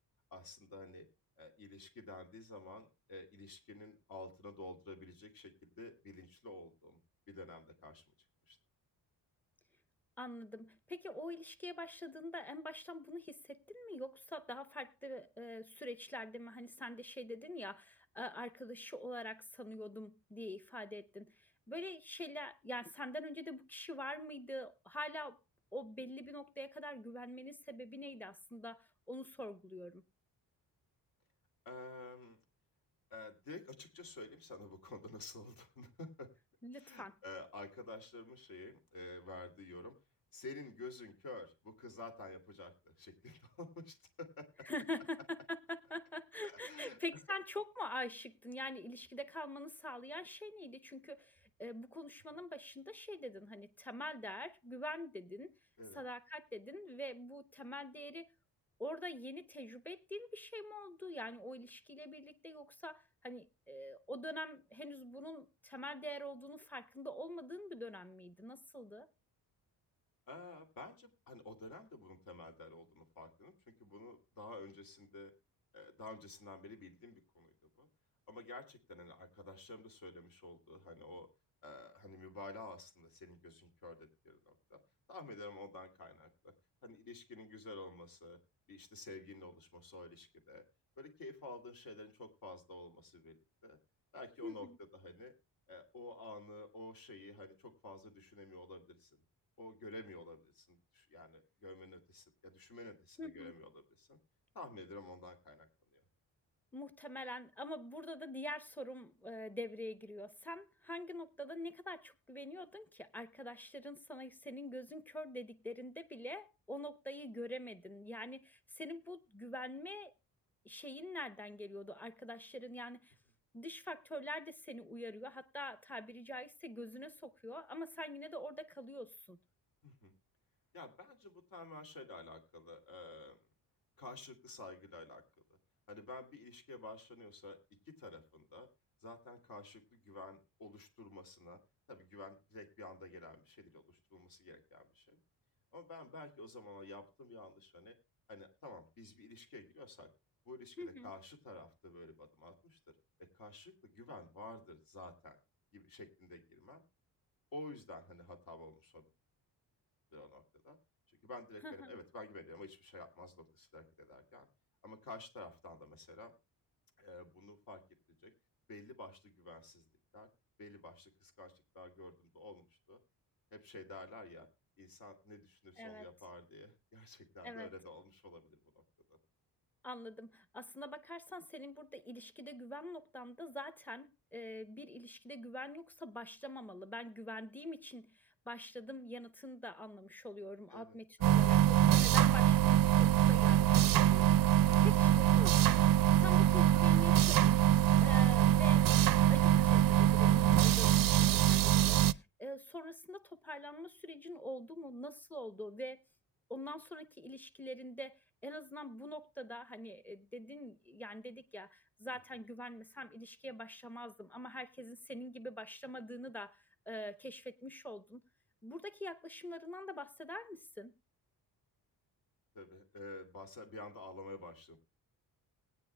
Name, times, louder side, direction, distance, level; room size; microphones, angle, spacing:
voice 1, 0.3-1.1 1.4-7.0 7.3-8.0 8.5-8.6 31.6-32.4 33.1-36.3 36.7-39.9 40.3-44.7 46.4-47.0 55.8-56.0 70.3-73.5 73.8-75.3 75.7-77.9 78.3-81.3 81.6-84.8 85.1-86.3 86.8-88.4 88.7-90.6 91.0-93.4 93.6-93.8 94.1-95.3 95.7-99.2 99.6-104.2 104.5-106.0 129.8-130.1 130.7-133.4 134.0-135.2 135.9-137.6 137.9-138.7 139.0-141.6 141.9-145.2 145.7-147.9 148.3-150.1 150.4-152.8 153.3-155.4 155.7-156.8 157.5-159.0 160.1-160.8 161.2-164.5 164.8-166.3 167.0-167.8 168.2-168.3 168.7-169.9 170.1-170.3 170.6-173.0 173.5-174.5 174.8-178.8 179.1-179.2 190.7-191.4 194.7-194.9 195.2-195.3 196.2-196.3 212.1-212.2 222.5-224.8, left 2 dB, 60° left, 2.8 m, -51 dB
voice 2, 10.2-25.4 25.7-30.0 36.6-37.1 44.6-55.6 55.9-58.3 58.8-69.1 94.4-94.8 103.2-103.5 106.7-120.1 120.6-123.1 123.5-129.4 150.8-151.1 161.6-162.0 175.8-176.0 177.4-177.7 179.8-195.8 196.2-197.6 198.0-206.0 206.5-218.2 218.6-220.9, left 1 dB, 5° left, 0.8 m, -46 dB
sound 1, 191.2-202.1, right 12 dB, 60° right, 0.5 m, -25 dB
20.0 x 9.7 x 2.3 m
cardioid pair, 145°, 39 cm